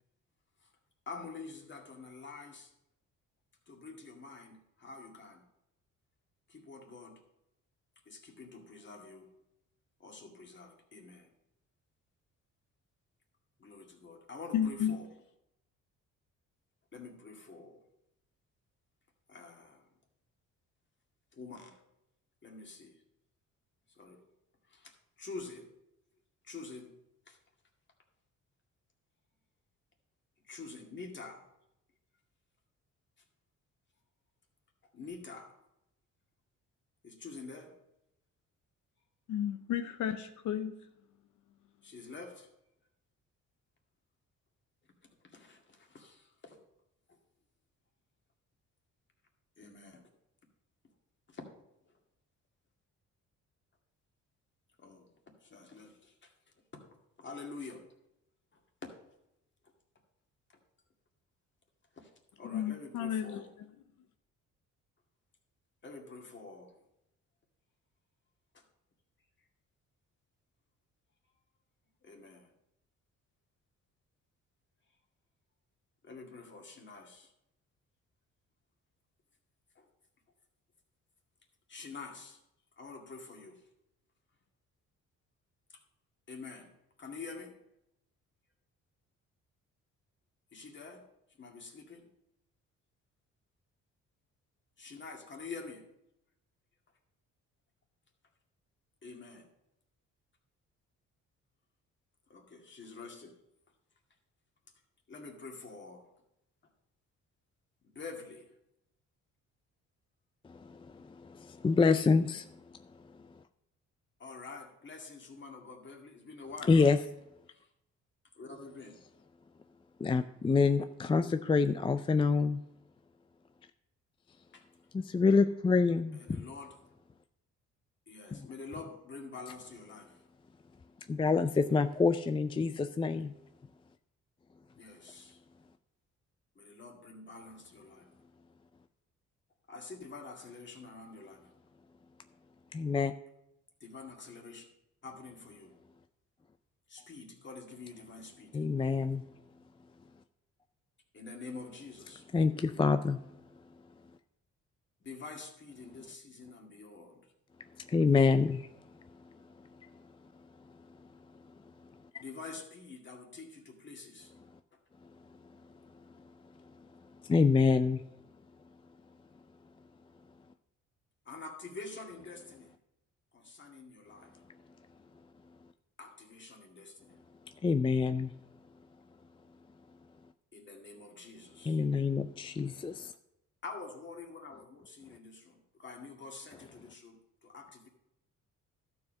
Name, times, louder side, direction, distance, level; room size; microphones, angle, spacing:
voice 1, 1.1-2.7 3.7-5.4 6.5-7.2 8.1-9.3 10.0-11.3 13.6-15.1 16.9-17.8 19.3-19.9 21.3-21.8 22.4-23.0 23.9-24.2 24.7-25.7 26.4-26.9 27.3-27.4 30.5-31.4 34.9-35.5 37.0-37.8 41.8-42.5 45.2-46.6 47.1-47.2 49.6-50.1 51.3-51.4 51.8-52.0 54.8-55.1 55.4-56.3 56.7-56.8 57.2-57.8 61.9-62.1 62.4-63.5 65.8-66.8 68.5-68.6 72.0-72.5 76.0-77.3 79.8-79.9 81.7-82.4 82.8-83.6 85.7-85.8 86.3-86.7 87.0-87.6 90.5-91.0 91.4-92.1 94.8-95.9 99.0-99.5 102.3-103.4 105.1-106.1 107.8-108.5 114.2-116.7 117.5-117.7 118.4-119.0 124.5-124.6 126.1-126.7 128.1-130.2 134.7-135.4 136.6-138.1 139.7-141.5 143.8-144.7 145.0-145.7 146.9-148.6 151.1-152.3 155.0-157.3 162.2-164.3 164.7-164.8 171.3-172.7 173.3-174.4 176.0-177.2 180.5-181.8 183.6-187.9, left 4 dB, 40° left, 2.1 m, -47 dB
voice 2, 14.5-15.0 39.3-40.7 62.4-63.4, left 9 dB, 80° left, 0.7 m, -32 dB
voice 3, 110.5-112.5 116.7-117.0 120.0-122.6 124.9-126.2 128.3-128.4 131.1-133.3 142.7-143.1 148.5-149.2 152.3-153.2 157.9-158.7 167.2-168.0 177.6-178.3 181.7-183.1, left 4 dB, 15° left, 0.4 m, -27 dB
12.5 x 4.8 x 6.2 m
cardioid pair, 90°, 30 cm